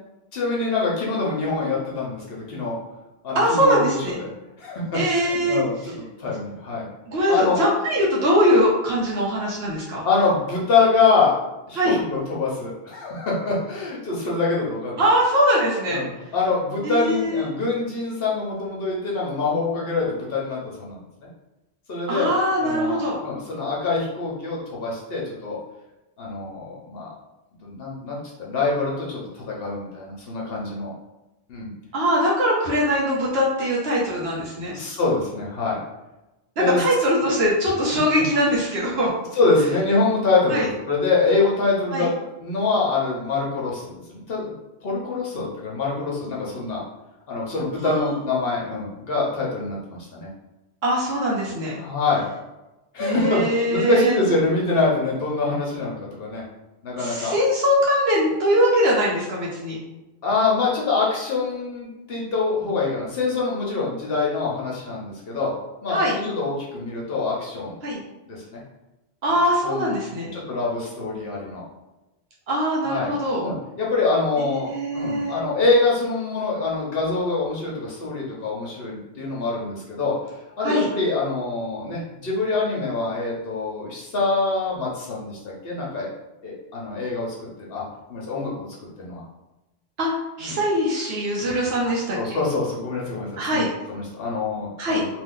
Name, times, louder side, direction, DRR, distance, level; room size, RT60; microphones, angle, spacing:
voice 1, 0.3-2.8 3.2-4.3 4.6-6.9 7.3-7.6 10.0-11.4 11.7-15.0 15.9-21.0 21.9-22.3 22.6-25.6 26.2-27.1 27.6-30.9 31.5-31.7 34.7-35.8 36.6-36.8 39.3-42.1 42.4-44.5 44.8-46.8 47.3-50.3 51.8-52.2 52.9-53.4 53.7-56.4 56.8-57.3 60.2-65.5 65.8-67.8 68.3-68.6 69.6-70.0 70.3-71.6 72.8-73.1 73.4-80.1 80.6-86.1 86.4-87.8 88.1-88.7 89.0-89.2 90.4-90.6 92.1-95.2, left 3 dB, 65° left, -4 dB, 0.9 m, -25 dB
voice 2, 3.3-4.2 4.9-5.6 7.1-10.0 11.7-12.0 15.0-16.0 16.8-17.5 22.1-23.2 31.9-34.7 36.6-39.1 40.5-40.7 41.9-42.1 47.8-48.1 50.8-51.8 53.0-54.1 57.0-59.8 65.9-66.2 67.8-68.0 69.2-70.3 72.5-73.4 74.5-75.4 80.6-80.9 90.0-90.1 90.4-92.2 93.4-93.7 94.8-95.0, equal, 70° right, -4 dB, 0.9 m, -22 dB
2.6 x 2.5 x 3.6 m, 1.0 s
omnidirectional pair, 1.1 m